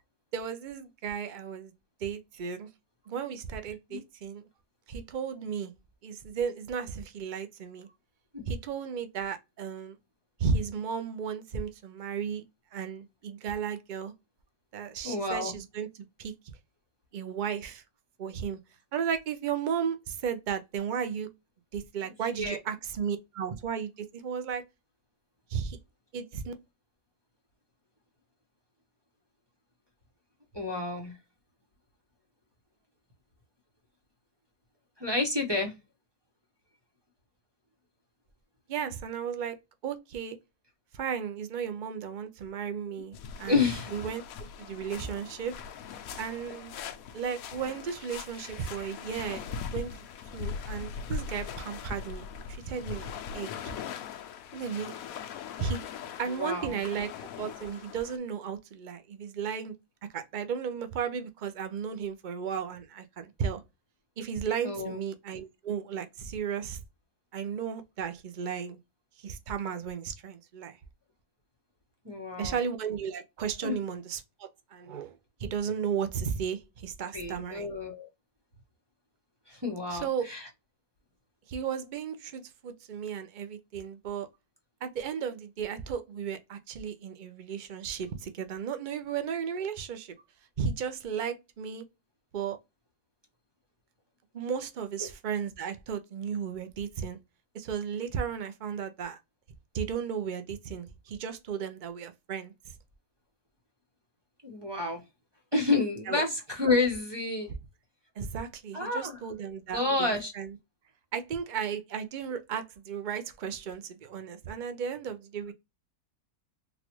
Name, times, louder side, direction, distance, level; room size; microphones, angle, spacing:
voice 1, 0.3-1.7 2.0-2.7 3.1-4.4 4.9-5.7 6.0-7.9 8.5-10.0 10.4-12.4 12.7-14.1 14.7-15.9 16.2-16.3 17.1-17.8 18.2-18.6 18.9-21.3 21.7-24.6 25.5-25.8 26.1-26.5 38.7-39.6 39.8-40.4 40.9-43.6 43.9-45.5 46.2-46.8 47.1-49.9 50.3-53.7 54.5-54.9 55.6-55.8 56.2-59.7 60.1-63.6 64.2-66.8 67.3-68.8 69.2-70.8 72.4-77.7 79.9-80.3 81.5-84.3 84.8-90.1 90.6-91.8 92.3-92.6 94.3-97.2 97.5-99.2 99.7-102.8 106.1-106.2 108.2-110.5 111.1-115.5, right 7 dB, 65° right, 0.4 m, -34 dB
voice 2, 15.0-15.6 22.4-22.6 30.5-31.2 35.0-35.7 43.5-43.9 56.3-56.8 64.6-65.0 72.0-72.6 73.6-73.7 77.1-78.1 79.5-80.5 104.4-105.0 105.5-107.5 108.7-109.2 109.7-110.3, left 3 dB, 20° right, 0.9 m, -29 dB
sound 1, 43.1-58.2, left 7 dB, 70° left, 1.0 m, -41 dB
4.0 x 2.3 x 2.9 m
omnidirectional pair, 1.6 m